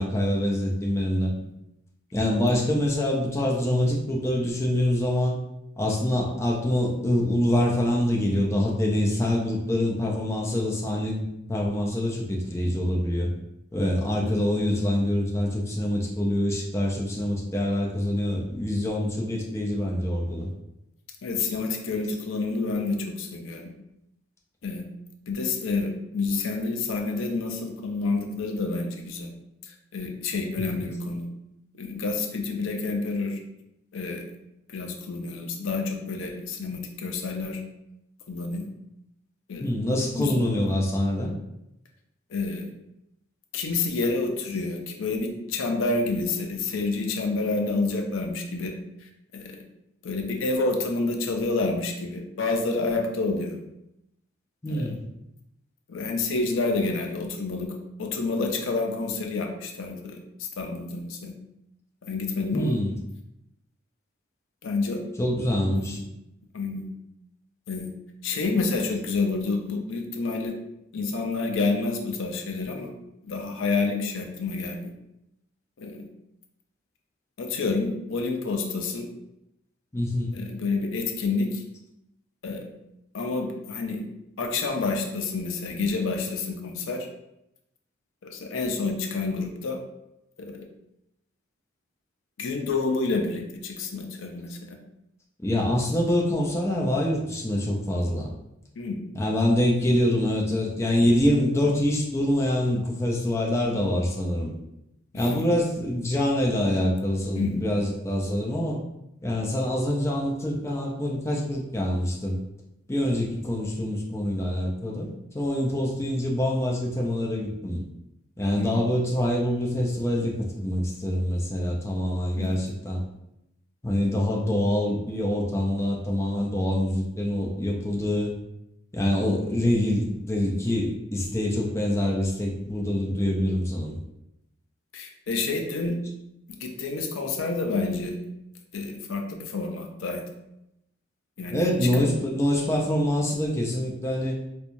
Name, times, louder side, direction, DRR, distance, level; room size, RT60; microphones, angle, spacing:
voice 1, 0.0-1.3 2.1-5.4 5.8-13.3 13.7-20.5 39.6-41.3 54.6-55.0 62.5-62.9 65.2-66.0 79.9-80.3 95.4-98.3 99.1-104.5 105.1-108.8 109.2-112.4 112.9-117.8 118.4-123.0 123.8-128.3 128.9-134.0 141.5-144.4, left 1 dB, 15° left, -3 dB, 0.4 m, -25 dB
voice 2, 21.2-23.7 24.6-24.9 25.3-29.3 29.7-31.3 31.7-33.4 33.9-34.2 34.7-37.6 38.3-38.7 39.5-39.7 40.2-40.4 42.3-42.7 43.5-48.7 49.3-49.6 50.0-53.6 54.7-54.9 55.9-61.3 62.0-62.8 64.6-65.0 65.8-66.0 66.5-66.9 67.7-67.9 68.2-70.5 70.9-72.9 73.2-74.9 75.8-76.1 77.4-79.1 80.3-81.6 82.4-82.7 83.1-84.0 84.4-87.1 88.2-89.8 90.4-90.7 92.4-94.8 98.8-99.0 105.1-105.5 107.3-107.6 118.5-118.8 122.4-122.5 134.9-136.0 136.6-138.2 138.7-140.2 141.4-142.0, left 3 dB, 80° left, 3 dB, 0.5 m, -29 dB
4.4 x 2.2 x 2.6 m, 0.85 s
head